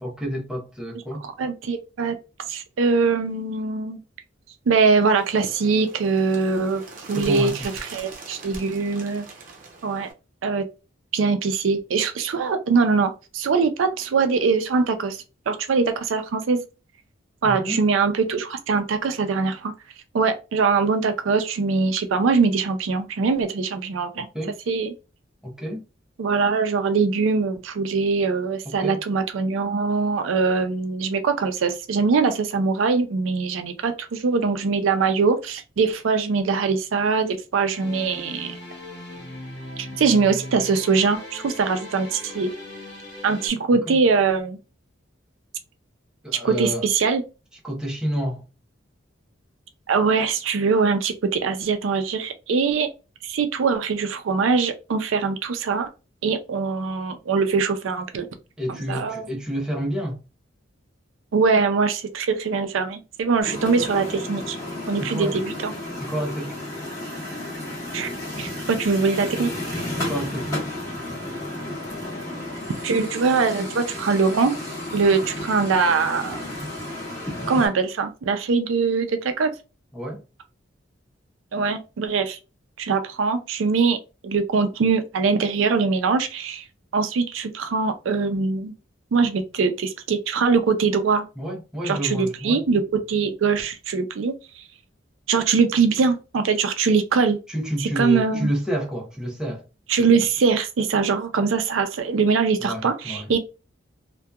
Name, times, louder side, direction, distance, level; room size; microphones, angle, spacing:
voice 1, 0.0-1.3 7.1-7.7 17.4-17.8 24.3-24.6 25.4-25.8 28.6-29.0 43.9-44.0 46.2-46.9 47.6-48.4 58.6-60.2 65.0-65.4 65.9-66.6 69.9-70.8 79.9-80.2 91.4-92.7 97.5-99.7 102.6-103.3, equal, 5° right, 0.6 m, -29 dB
voice 2, 1.2-2.2 2.5-4.0 4.7-6.8 7.1-7.5 7.9-9.3 9.8-10.1 10.4-10.7 11.1-16.6 17.4-19.7 20.1-24.3 24.7-24.9 26.2-38.6 39.8-42.5 43.2-44.6 46.4-47.2 49.9-52.9 53.2-55.9 56.2-58.3 58.9-59.3 61.3-64.6 64.9-65.7 67.9-68.1 68.4-69.5 72.8-74.5 74.9-76.5 77.5-79.5 81.5-82.4 82.8-86.6 86.9-88.7 89.1-91.3 91.8-94.3 95.3-97.4 97.8-98.5 99.9-103.4, right 4 dB, 85° right, 0.4 m, -22 dB
Bird, 4.8-10.1, right 3 dB, 45° right, 0.6 m, -42 dB
sound 1, 37.6-43.5, left 1 dB, 60° left, 1.0 m, -39 dB
sound 2, 63.4-77.7, left 1 dB, 20° left, 1.2 m, -32 dB
2.7 x 2.2 x 2.2 m
head